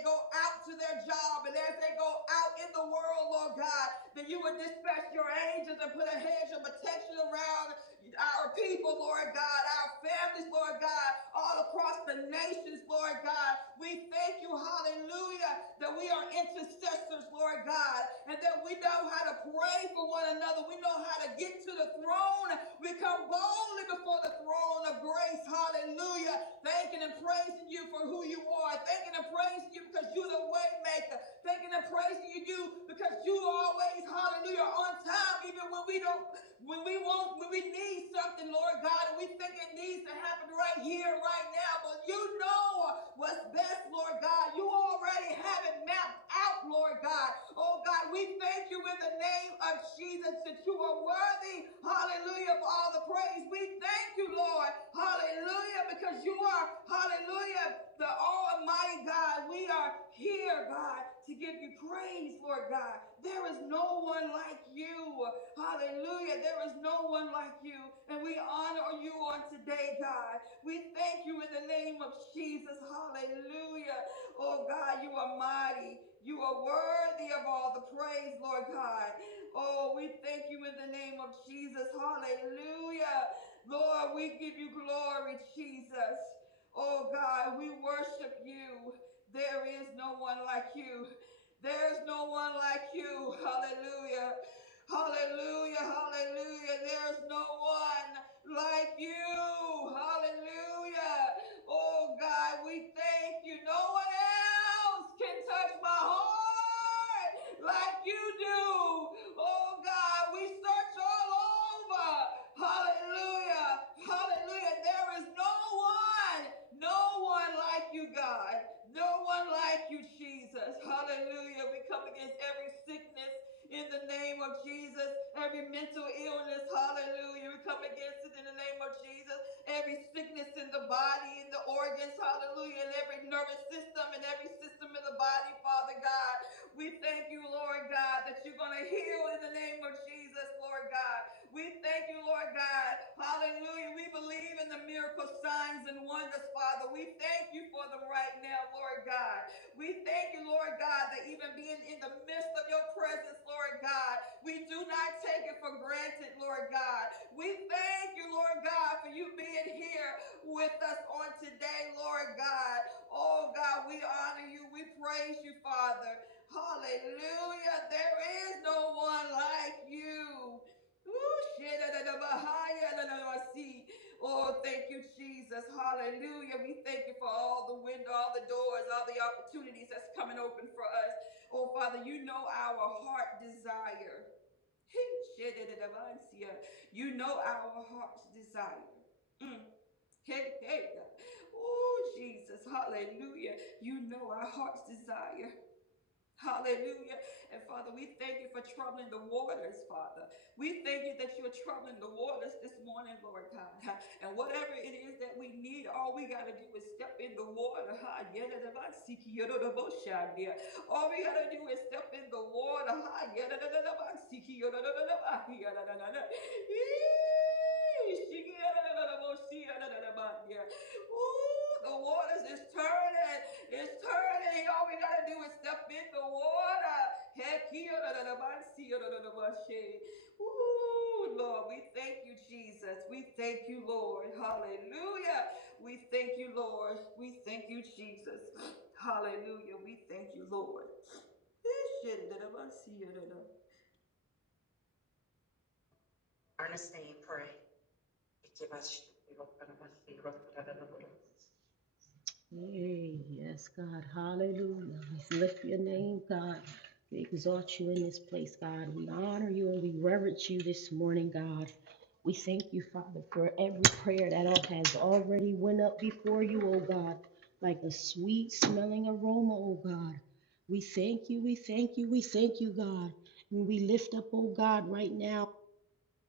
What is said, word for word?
go out to their job and as they go out in the world, Lord God, that you would dispatch your angels and put a hedge of protection around our people, Lord God, our families, Lord God, all across the nations, Lord God. We thank you, hallelujah, that we are intercessors, Lord God, and that we know how to pray for one another. We know how to get to the throne. We come boldly before the throne of grace, hallelujah, thanking and praising you for who you are, thanking and praising you because you're the way maker, thanking and praising you because you always, hallelujah, on time, even when we don't, when we want, when we need something, Lord God, and we think it needs to happen right here, right now, but you know what's best, Lord God. You already have it mapped out, Lord God. Oh God, we thank you in the name of Jesus that you are worthy, hallelujah, of all the praise. We thank you, Lord, hallelujah, because you are, hallelujah, the Almighty God. We are here, God, to give you praise, Lord God. There is no one like you. Hallelujah. There is no one like you. And we honor you on today, God. We thank you in the name of Jesus. Hallelujah. Oh, God, you are mighty. You are worthy of all the praise, Lord God. Oh, we thank you in the name of Jesus. Hallelujah. Lord, we give you glory, Jesus. Oh, God, we worship you. There is no one like you. There's no one like you. Hallelujah. Hallelujah. Hallelujah. There's no one like you. Hallelujah. Oh, God, we thank you. No one else can touch my heart like you do. Oh, God, we search all over. Hallelujah. Hallelujah. There is no one, no one like you, God. No one like you, Jesus. Hallelujah. We come against every sickness in the name of Jesus. Every mental illness. Hallelujah. We come against it in the name of Jesus. Every sickness in the body, in the organs. Hallelujah. And every nervous system and every system in the body, Father God. We thank you, Lord God, that you're going to heal in the name of Jesus, Lord God. We thank you, Lord God. Hallelujah. We believe in the miracle signs and wonders, Father. We thank you for them right now, Lord God. We thank you, Lord God, that even being in the midst of your presence, Lord God, we do not take it for granted, Lord God. We thank you, Lord God, for you being here with us on today, Lord God. Oh, God, we honor you. We praise you, Father. Hallelujah. There is no one like you. Oh, thank you, Jesus. Hallelujah. We thank you for all the window, all the doors, all the opportunities that's coming open for us. Oh, Father, you know our heart desire. You know our heart's desire. Mm. Hey, hey. Oh, Jesus. Hallelujah. You know our heart's desire. Hallelujah. And Father, we thank you for troubling the waters, Father. We thank you that you're troubling the waters this morning, Lord God. And whatever it is that we need, all we got to do is step in the water. All we got to do is step in the water. Ooh, the waters is turning. It's turning. All we got to do is step in the water. Ooh, Lord, we thank you, Jesus. We thank you, Lord. Hallelujah. We thank you, Lord. We thank you, Jesus. Hallelujah. We thank you, Lord. Ernestine, pray. Hey, yes, God. Hallelujah. We lift your name, God. We exalt you in this place, God. We honor you and we reverence you this morning, God. We thank you, Father, for every prayer that has already went up before you, oh God, like a sweet smelling aroma, oh God. We thank you, we thank you, we thank you, God. And we lift up, oh God, right now,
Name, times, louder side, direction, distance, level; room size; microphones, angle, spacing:
voice 1, 0.0-76.0 76.2-86.2 86.7-88.9 89.3-91.1 91.6-123.3 123.7-129.4 129.6-170.6 171.0-181.1 181.5-184.2 184.9-188.8 189.4-189.6 190.3-195.5 196.4-200.3 200.6-241.2 241.6-243.5, left 3 dB, 50° left, 2.7 m, -36 dB
voice 2, 246.6-247.6 248.5-249.0 249.3-251.2, left 2 dB, 15° left, 1.1 m, -47 dB
voice 3, 252.5-256.8 257.1-261.7 262.2-267.2 267.6-270.2 270.7-273.1 273.5-275.5, right 6 dB, 45° right, 0.4 m, -33 dB
14.5 x 12.5 x 2.3 m
head